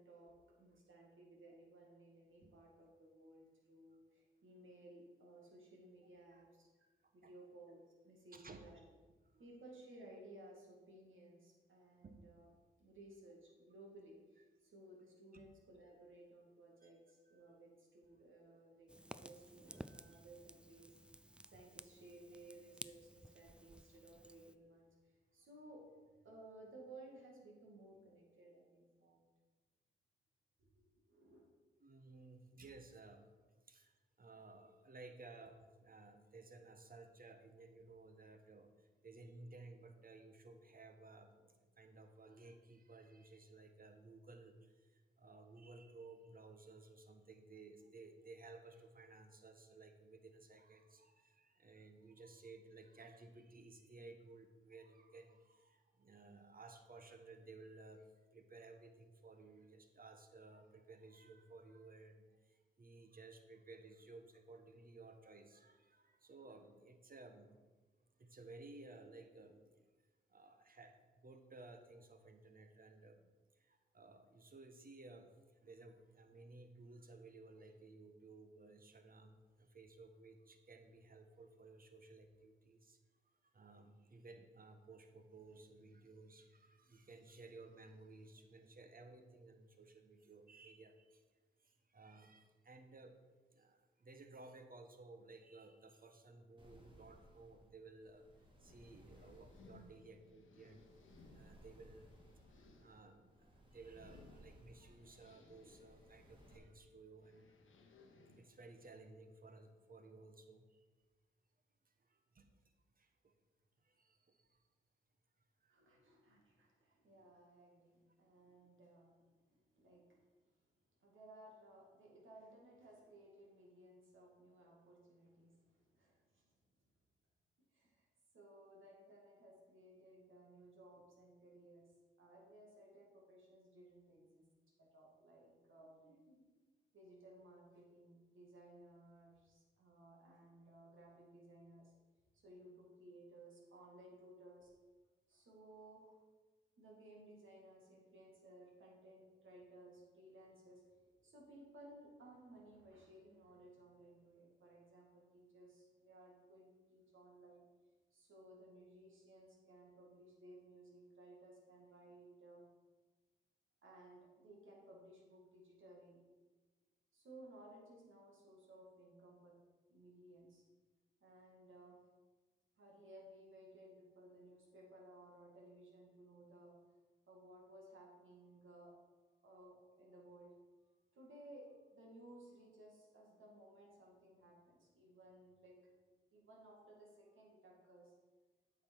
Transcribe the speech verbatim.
talk instantly with anyone in any part of the world through email, uh, social media apps, video calls, messaging app. People share ideas, opinions, and uh, research globally. So the students collaborate on projects uh, with stud- uh, like other students from other countries. Scientists share their results instantly instead of waiting months. So uh, the world has become more connected and informed. Mm, yes, uh, uh, like uh, uh, there's an assault uh, Indian, you know that uh, there's an internet, but uh, you should have uh, kind of a gatekeeper, which is like uh, Google, uh, Google Chrome browsers or something. They, they they help us to find answers like within a seconds. And you just said like ChatGPT is A I tool where you can uh, ask questions and they will uh, prepare everything for you. You just ask, uh, prepare resume for you, and he just prepare resumes accordingly your choice. So um, it's a it's a very uh, like um, uh, ha- good uh, things of internet. And uh, uh, so you see uh, there's a, a many tools available like uh, YouTube, uh, Instagram, uh, Facebook, which can be helpful for your social activities. Um, you can uh, post photos, videos, you can share your memories, you can share everything on social media media uh, and uh, uh, there's a drawback also, like uh, the person who don't know, they will uh, see uh, what is your daily activity, and uh, they will uh, they will uh, like misuse uh, those uh, kind of things to you, and it's very challenging for us, for you also. Yeah, I agree. And um, like there are uh, the, the internet has created millions of new opportunities. So the internet has created uh, new jobs and careers. Earlier, certain professions didn't exist at all, like um, digital marketing designers uh, and uh, graphic designers. So YouTube creators, online tutors. So the game designers, influencer, content writers, freelancers. So people earn money by sharing knowledge online today. For example, teachers, they are going to teach online. So the musicians can publish their music, writers can write, uh, and they can publish book digitally. So knowledge is now a source of income for millions. And uh, earlier we waited for the newspaper or uh, television to know the uh, what was happening uh, uh, in the world. Today the news reaches us the moment something happens, even like even after the second it occurs.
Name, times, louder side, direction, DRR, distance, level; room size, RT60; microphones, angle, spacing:
voice 1, 0.0-6.7 7.1-8.8 9.4-12.5 12.8-21.0 21.4-25.9 26.2-29.3 30.6-31.5 115.7-120.2 121.0-126.5 127.7-128.1 128.3-131.9 132.2-134.4 134.8-136.6 136.9-141.9 142.3-144.7 145.3-146.2 146.8-157.6 158.1-162.6 163.8-166.2 167.1-169.6 169.9-170.7 171.2-172.0 172.8-176.7 177.3-178.9 179.4-180.6 181.1-185.8 186.3-188.1, right 1 dB, 70° right, -1 dB, 2.2 m, -60 dB
voice 2, 8.3-8.7 9.3-9.4 12.0-12.2 15.3-15.5 16.8-16.9 17.3-17.5 19.7-20.2 21.4-21.7 24.2-24.3 31.8-33.2 33.7-67.6 68.2-69.9 70.3-83.0 83.4-91.2 91.6-93.2 93.5-98.3 98.6-100.9 101.2-102.1 102.4-107.5 108.3-110.9 111.9-113.4 113.8-114.7 115.6-116.1, right 3 dB, 45° right, 6 dB, 1.1 m, -58 dB
Fire, 18.9-24.6, right 1 dB, 5° right, 0.4 m, -56 dB
sound 1, 96.6-106.6, equal, 25° right, 2.3 m, -63 dB
sound 2, 98.7-108.9, left 3 dB, 70° left, 1.0 m, -66 dB
8.4 x 5.9 x 4.7 m, 1.3 s
supercardioid pair, 40°, 21 cm